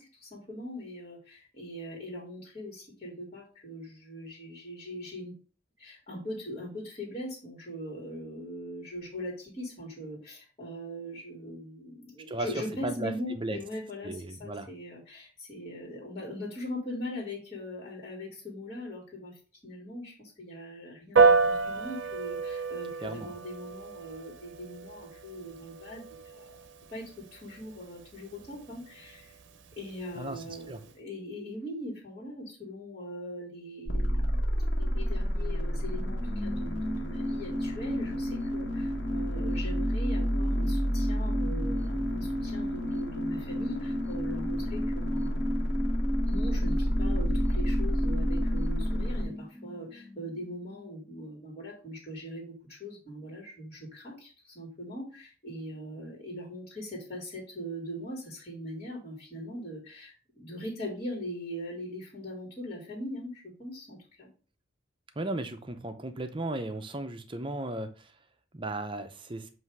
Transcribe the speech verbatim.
tout simplement et heu et heu et leur montrer aussi quelque part que je j'ai j'ai j'ai j'ai une un peu de un peu de faiblesse. Bon, je, heu, je je relativise, enfin je, heu, je, mmh, Je te je rassure, je c'est pas pèse de mes la mots. Ouais, faiblesse, voilà, c'est c'est ça, voilà. c'est, heu, c'est, heu, on a on a toujours un peu de mal avec, heu, a avec ce mot-là, alors que, ben, finalement, je pense qu'il y a rien de plus humain que, heu, que Clairement. d'avoir des moments, heu, des des moments un peu dans le bad et heu, on peut pas être toujours, heu, toujours au top, hein et Ah non, c'est heu sûr. et et et oui, enfin voilà, selon, heu, les les les les derniers, heu, éléments, en tout cas, de de de ma vie actuelle, je sais que, heu, j'aimerais avoir un soutien, heu, un un soutien de de de ma famille, heu, leur montrer que, ben, non, je ne vis pas, heu, toutes les choses, heu, avec le le sourire. Il y a parfois, heu heu, des moments où, heu, ben, voilà, quand je dois gérer beaucoup de choses, ben, voilà, je je craque tout simplement et heu et leur montrer cette facette, heu, de moi, ça serait une manière, ben, finalement de de rétablir les, heu, les les fondamentaux de la famille, hein, je pense, en tout cas. Ouais, non, mais je comprends complètement et on sent que justement, heu, bah, c'est ce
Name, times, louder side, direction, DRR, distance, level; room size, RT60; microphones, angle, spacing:
voice 1, 0.0-5.3 5.8-26.6 26.9-29.4 29.8-45.5 46.2-64.3, equal, 35° left, -2 dB, 2.0 m, -41 dB
voice 2, 12.3-13.6 14.0-14.7 23.0-23.3 30.1-30.8 65.2-68.1 68.5-69.5, right 2 dB, 25° right, 7 dB, 0.6 m, -36 dB
Piano, 21.2-30.9, right 4 dB, 75° right, 0.7 m, -30 dB
sound 1, 33.9-49.2, equal, 65° left, 1.3 m, -30 dB
sound 2, 35.8-50.8 51.1-51.2, left 1 dB, 5° left, 0.8 m, -34 dB
7.9 x 2.7 x 4.7 m, 0.37 s
head